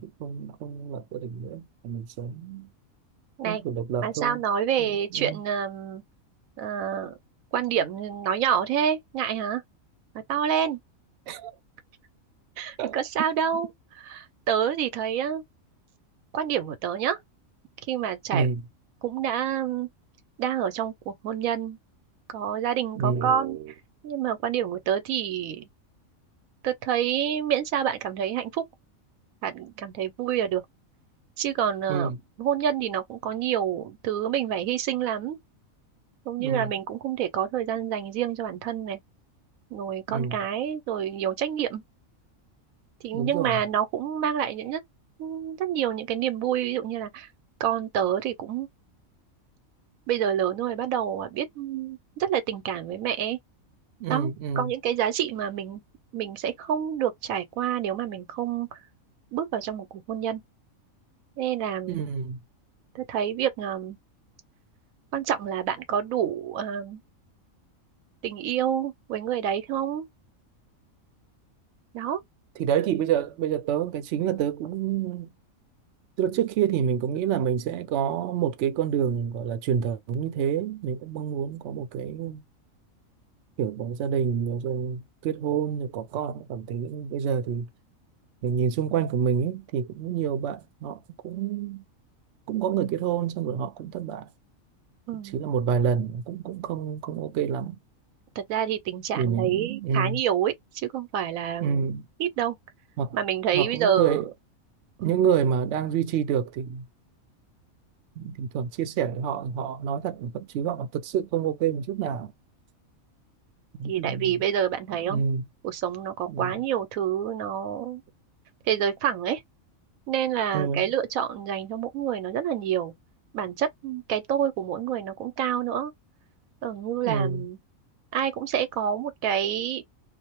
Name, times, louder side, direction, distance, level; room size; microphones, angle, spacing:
voice 1, 0.0-2.7 3.5-4.4 4.9-5.4 11.3-11.5 12.8-12.9 18.3-18.6 23.0-23.6 31.9-32.2 36.4-36.7 40.1-40.4 43.1-43.6 54.0-54.7 61.9-62.4 72.6-75.3 76.2-82.4 83.6-87.7 88.4-91.8 92.5-94.3 95.3-97.8 99.2-100.2 101.6-102.0 103.0-103.2 103.5-104.3 105.0-106.8 108.2-112.3 113.8-114.4 114.9-115.4 116.3-116.5 120.5-120.9 127.1-127.5, right 8 dB, 65° right, 0.7 m, -28 dB
voice 2, 4.0-6.0 6.6-7.1 7.5-9.6 10.1-10.8 12.6-13.7 14.0-15.4 16.3-17.2 17.9-18.5 19.0-19.9 20.4-21.8 22.3-23.6 24.0-25.7 26.6-28.6 29.4-30.6 31.4-35.4 36.3-39.0 39.7-41.8 43.0-44.8 45.2-47.3 47.6-48.7 50.1-53.4 54.1-55.8 56.1-58.8 59.3-60.4 61.4-62.0 62.9-64.0 65.1-67.0 68.2-70.1 71.9-72.2 95.1-95.5 98.4-101.9 102.2-102.6 103.1-104.2 105.0-105.2 113.8-115.2 115.6-118.0 118.7-119.4 120.1-122.9 123.3-125.9 126.6-127.6 128.1-129.8, right 9 dB, 85° right, 1.0 m, -28 dB
2.4 x 2.0 x 2.8 m
omnidirectional pair, 1.4 m